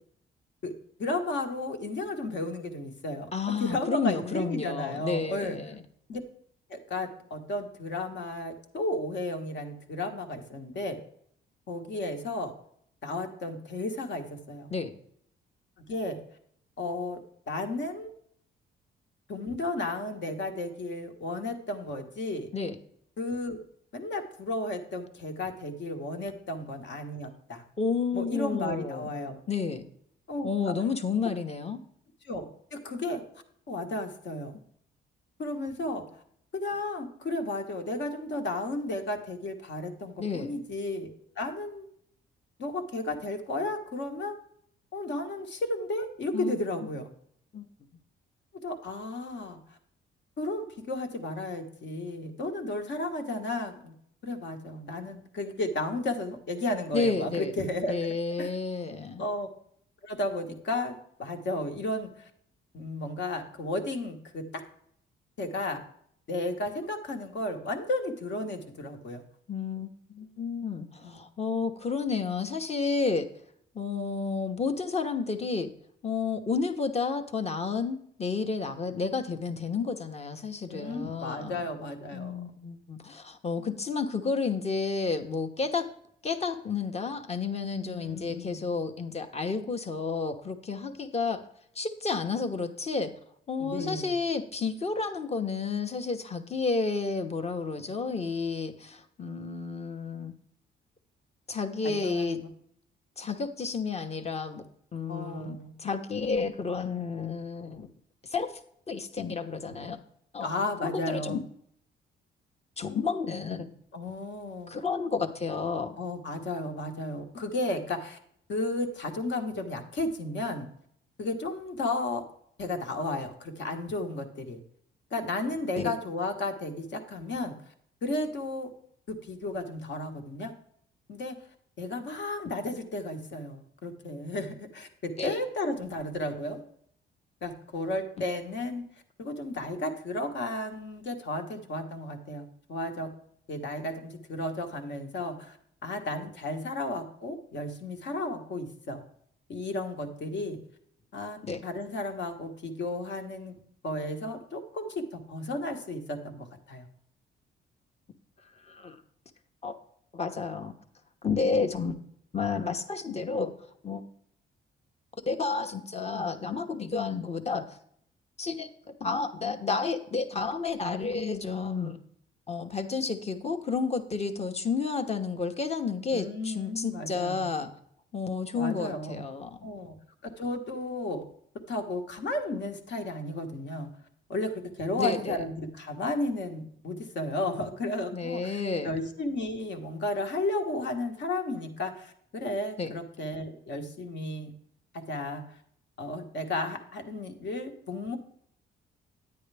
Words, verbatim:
그 드라마로 인생을 좀 배우는 게 좀 있어요. 어 아 드라마가 그럼요, 그럼요. 인생이잖아요. 예. 네. 근데 약간 어떤 드라마 또 오해영이라는 드라마가 있었는데 거기에서 나왔던 대사가 있었어요. 네. 그게 어 "나는 좀 더 나은 내가 되길 원했던 거지 네. 그 맨날 부러워했던 걔가 되길 원했던 건 아니었다." 뭐 이런 말이 오. 나와요. 네. 어 어 너무 그러니까 좋은 어 말이네요. 그쵸. 근데 그게 확 와 닿았어요. 그러면서 그냥 '그래 맞아. 내가 좀 더 나은 내가 되길 바랐던 네. 것뿐이지 나는 너가 걔가 될 거야?' 그러면 "어 나는 싫은데?" 이렇게 음. 되더라고요. 그래서 '아 그럼 비교하지 말아야지. 너는 널 사랑하잖아.' '그래 맞아. 나는' 그게 나 혼자서 얘기하는 거예요 네 막 네. 그렇게. 네. 어 그러다 보니까 맞아. 이런 음 뭔가 그 워딩 그 딱 제가 내가 생각하는 걸 완전히 드러내 주더라고요. 음. 음. 어 그러네요. 사실 어 모든 사람들이 어 오늘보다 더 나은 내일의 나가 내가 되면 되는 거잖아요 사실은. 음 맞아요, 맞아요. 음. 어 그치만 그거를 인제 뭐 깨닫 깨닫는다 아니면은 좀 인제 음. 계속 인제 알고서 그렇게 하기가 쉽지 않아서 그렇지 어 네. 사실 비교라는 거는 사실 자기의 뭐라 그러죠? 이 음 자기의 안전한 이 자격지심이 아니라 뭐 음 어. 자기의 그런 self esteem이라 그러잖아요. 어 아 그런 것들을 맞아요. 좀 좀먹는 어. 그런 것 같아요. 어 맞아요, 맞아요. 그게 그러니까 그 자존감이 좀 약해지면 그게 좀 더 배가 나와요 그렇게 안 좋은 것들이. 그러니까 '나는 내가 네. 좋아.'가 되기 시작하면 그래도 그 비교가 좀 덜하거든요. 근데 내가 막 낮아질 때가 있어요 그렇게. 그 때에 네. 따라 좀 다르더라고요. 그러니까 고럴 음. 때는 그리고 좀 나이가 들어간 게 저한테는 좋았던 것 같아요. 좋아져 이제 나이가 좀씩 들어져 가면서 '아 나는 잘 살아왔고 열심히 살아오고 있어.' 이런 것들이 아 네. 다른 사람하고 비교하는 거에서 쪼끔씩 더 벗어날 수 있었던 것 같아요. 음. 어 맞아요. 근데 정말 말씀하신 대로 뭐 어 내가 진짜 남하고 비교하는 것보다 사실은 그 다음 나 나의 내 다음의 나를 좀 어 발전시키고 그런 것들이 더 중요하다는 걸 깨닫는 게 중 음 맞아요. 진짜 어 좋은 것 맞아요. 같아요. 어 그러니까 저도 그렇다고 가만히 있는 스타일이 아니거든요. 원래 그렇게 괴로워하는 네네. 사람들은 가만히는 못 있어요. 그래 갖고 네. 열심히 뭔가를 하려고 하는 사람이니까 '그래 네. 그렇게 열심히 하자. 어 내가 하 하는 일을 묵묵'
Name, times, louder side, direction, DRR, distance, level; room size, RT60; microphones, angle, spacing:
voice 1, 1.0-3.3 3.6-5.6 6.1-6.2 6.7-11.0 11.7-12.5 13.0-14.7 15.8-16.2 16.8-17.2 17.5-18.1 19.3-22.5 23.2-23.6 23.9-27.6 28.1-29.4 30.3-30.7 32.2-33.2 33.7-34.5 35.4-36.0 36.5-41.1 41.4-41.9 42.6-44.4 44.9-47.1 48.6-49.8 50.4-53.9 54.2-58.5 59.2-59.5 60.0-62.3 62.7-64.6 65.4-65.8 66.3-69.2 71.0-71.2 80.7-82.4 83.6-83.7 87.8-88.6 93.6-94.1 101.8-102.5 105.1-105.8 110.4-111.4 113.9-114.8 116.0-118.2 118.5-120.7 121.2-122.2 122.6-124.6 125.1-127.5 128.0-128.7 129.1-130.5 131.1-131.4 131.8-136.6 137.4-138.8 139.2-143.1 143.5-145.6 145.8-149.0 149.5-150.6 151.1-153.6 153.8-156.9 176.1-177.5 178.5-179.2 179.6-180.0 180.2-181.2 181.7-183.9 184.3-194.5 194.9-195.4 196.0-198.2, left 2 dB, 65° left, 5 dB, 1.5 m, -33 dB
voice 2, 3.3-5.8 14.7-14.9 22.5-22.7 27.8-29.1 29.5-29.9 30.4-31.8 40.2-40.6 46.3-46.6 47.5-47.7 56.9-57.5 57.9-59.2 69.5-73.3 73.7-75.7 76.0-81.7 82.1-85.9 86.2-91.4 91.8-93.1 93.5-100.3 101.5-102.4 103.2-104.6 104.9-107.9 108.3-108.6 108.9-110.0 110.3-110.5 111.1-111.4 112.8-113.7 114.7-116.0 125.8-125.9 135.2-135.4 138.2-138.3 151.4-151.6 158.6-159.0 159.6-159.7 160.1-160.7 161.2-162.0 162.3-163.5 163.8-164.0 165.3-167.8 168.4-168.7 169.0-172.0 172.5-177.7 178.1-179.7 185.0-185.4 188.1-188.9 192.8-192.9, left 4 dB, 30° left, 7 dB, 1.0 m, -31 dB
9.6 x 9.6 x 3.4 m, 0.66 s
cardioid pair, 90°, 20 cm